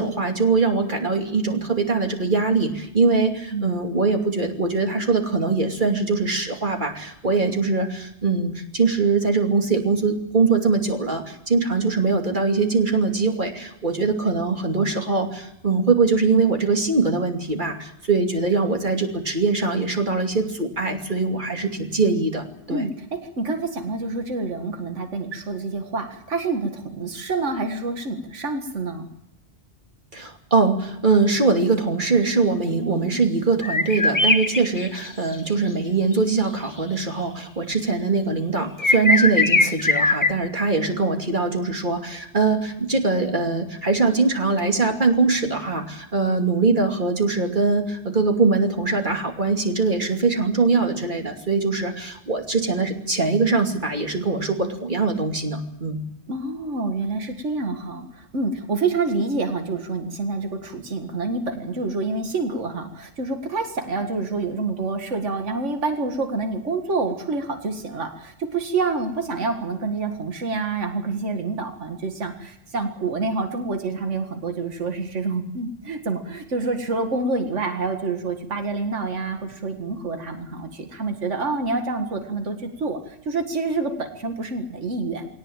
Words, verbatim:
的话，就会让我感到一种特别大的这个压力。因为，嗯，我也不觉得我觉得他说的可能也算是就是实话吧。我也就是，嗯，其实在这个公司也工作工作这么久了，经常就是没有得到一些晋升的机会。我觉得可能很多时候，嗯，会不会就是因为我这个性格的问题吧，所以觉得让我在这个职业上也受到了一些阻碍，所以我还是挺介意的，嗯，对。哎，你刚才讲到就是说这个人可能他跟你说的这些话，他是你的同事呢，还是说是你的上司呢？哦，嗯，是我的一个同事，是我们一我们是一个团队的，但是确实，嗯，就是每一年做绩效考核的时候，我之前的那个领导，虽然他现在已经辞职了哈，但是他也是跟我提到，就是说，呃，这个呃，还是要经常来一下办公室的哈，呃，努力的和就是跟呃各个部门的同事要打好关系，这个也是非常重要的之类的。所以就是我之前的前一个上司吧，也是跟我说过同样的东西呢，嗯。哦，原来是这样哈。嗯，我非常理解哈，就是说你现在这个处境，可能你本人就是说因为性格哈，就是说不太想要，就是说有这么多社交，然后一般就是说可能你工作处理好就行了，就不需要不想要可能跟这些同事呀，然后跟这些领导哈，就像像国内哈，中国其实他们有很多就是说是这种怎么就是说除了工作以外，还要就是说去巴结领导呀，或者说迎合他们哈，去他们觉得哦你要这样做，他们都去做，就说其实这个本身不是你的意愿。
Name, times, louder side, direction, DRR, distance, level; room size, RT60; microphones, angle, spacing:
voice 1, 0.0-22.9 30.1-56.0, right 4 dB, 40° right, 4 dB, 2.8 m, -22 dB
voice 2, 23.4-29.1 32.7-33.2 56.3-85.3, right 3 dB, 80° right, 5 dB, 2.2 m, -27 dB
sound 1, 33.6-35.3 36.6-36.7 38.8-40.3, left 3 dB, 20° left, 0.7 m, -20 dB
22.0 x 18.0 x 8.9 m, 0.85 s
omnidirectional pair, 1.2 m